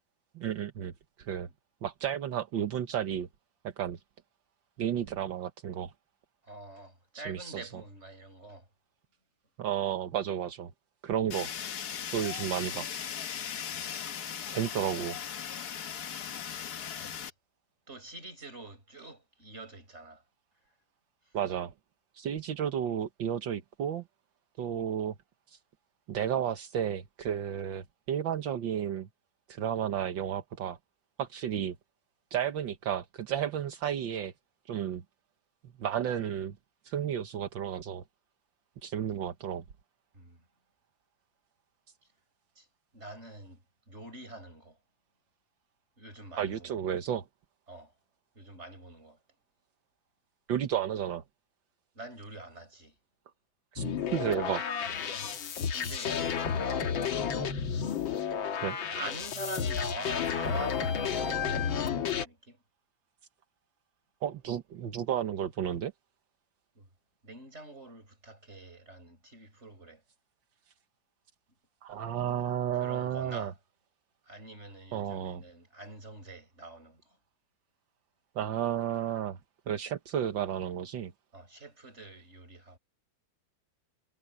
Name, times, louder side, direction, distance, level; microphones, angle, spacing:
voice 1, 0.4-0.9 1.2-1.5 1.8-3.3 3.6-4.0 4.8-5.9 7.1-7.7 9.6-10.7 11.0-11.5 12.1-12.9 14.5-15.2 21.3-21.7 22.1-24.0 24.6-25.2 25.5-25.6 26.1-29.1 29.5-30.8 31.2-31.8 32.3-34.3 34.7-35.0 35.8-36.6 36.8-38.0 38.8-39.6 46.4-47.3 50.5-51.2 53.7-54.6 58.6-58.8 64.2-65.9 71.8-73.5 74.9-75.4 78.4-79.4 79.7-81.1, right 9 dB, 75° right, 1.9 m, -32 dB
voice 2, 6.4-8.7 13.7-14.0 17.0-17.3 17.9-20.2 40.1-40.4 42.5-42.7 42.9-43.6 43.9-44.8 46.0-46.9 47.7-47.9 48.3-49.2 51.9-52.9 55.7-57.0 58.9-62.6 66.7-66.9 67.2-70.0 72.7-73.6 74.3-77.2 81.3-82.8, right 2 dB, 35° right, 6.6 m, -45 dB
Fire, 11.3-17.3, left 8 dB, 60° left, 1.5 m, -38 dB
sound 1, 53.8-62.3, left 7 dB, 85° left, 2.2 m, -31 dB
omnidirectional pair, 2.1 m